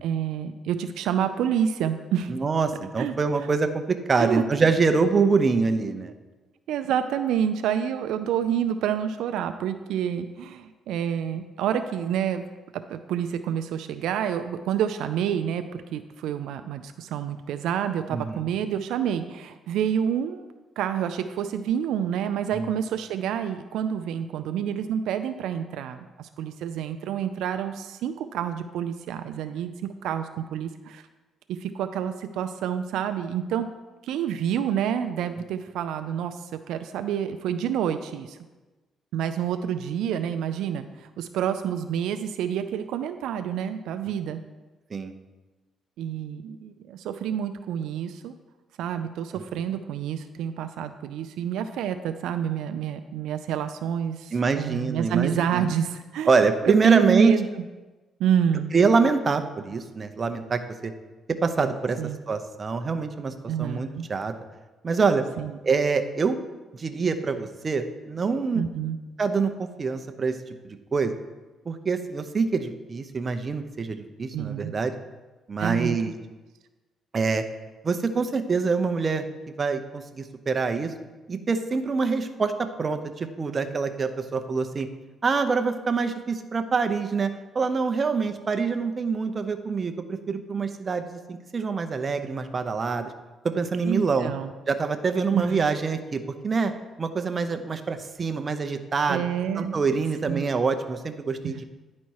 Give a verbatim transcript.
Eh, eu tive que chamar a polícia. Nossa, então foi uma coisa complicada, então já gerou burburinho ali, né. Exatamente, aí eu eu tô rindo pra não chorar, porque, eh, a hora que, né, a a polícia começou a chegar, eu quando eu chamei, né, porque foi uma uma discussão muito pesada, eu estava com Uhum. medo, eu chamei. Veio um carro, eu achei que fosse vir um, né, mas aí Hum. começou a chegar e quando vem condomínio, eles não pedem pra entrar, as polícias entram, entraram cinco carros de policiais ali, cinco carros com polícia, e ficou aquela situação, sabe. Então, quem viu, né, deve ter falado: "Nossa, eu quero saber", foi de noite isso. Mas no outro dia, né, imagina, os próximos meses seria aquele comentário, né, da vida. Sim. E eu sofri muito com isso, sabe, tô sofrendo com isso, tenho passado por isso e me afeta, sabe, minha minha minhas relações, eh, Imagino, minhas imagino. amizades. Olha, Eu tenho primeiramente, medo. eu Hum. queria lamentar por isso, né, lamentar que você ter passado por essa Sim. situação, realmente é uma situação muito Aham. chata. Mas olha, Sim. eh, eu diria pra você não Uhum. ficar dando confiança pra esse tipo de coisa, porque, assim, eu sei que é difícil, imagino que seja difícil, na Sim. verdade, É muito mas, difícil. eh, você com certeza é uma mulher que vai conseguir superar isso e ter sempre uma resposta pronta, tipo daquela que a pessoa falou assim: "Ah, agora vai ficar mais difícil pra Paris, né". Falar: "Não, realmente, Paris já não tem muito a ver comigo, eu prefiro ir pra umas cidades, assim, que sejam mais alegres, mais badaladas". Tô pensando em Milão, Então. já estava até vendo uma viagem aqui, porque, né, uma coisa mais mais pra cima, mais agitada. É, Santorini também é sim. ótimo, eu sempre gostei de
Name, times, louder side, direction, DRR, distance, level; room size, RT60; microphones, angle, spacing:
voice 1, 0.0-2.3 3.0-3.5 4.2-4.4 6.7-12.4 12.7-15.6 15.9-20.5 20.8-29.7 30.0-31.0 31.5-33.7 34.0-38.4 39.1-44.4 46.0-48.3 48.8-57.6 58.2-58.7 62.0-62.2 63.5-64.1 65.4-65.5 68.5-69.0 74.3-74.7 75.6-76.1 93.9-94.5 95.3-95.6 99.1-99.7 100.3-100.4 101.4-101.6, right 9 dB, 85° right, 9 dB, 0.3 m, -28 dB
voice 2, 2.3-6.1 18.1-18.5 22.5-22.6 44.9-45.1 49.3-49.4 54.3-55.7 56.3-57.3 58.7-60.9 61.4-62.0 62.3-64.3 64.8-65.2 65.6-66.4 66.7-68.6 69.2-70.4 70.6-71.1 71.7-74.9 75.5-76.1 77.1-77.4 77.8-80.9 81.3-82.5 82.8-84.9 85.2-87.3 87.5-93.1 93.4-94.3 94.7-96.7 97.0-99.2 99.6-101.6, right 4 dB, 35° right, 8 dB, 0.6 m, -25 dB
10.0 x 4.2 x 4.6 m, 1.2 s
cardioid pair, 90°, 0 cm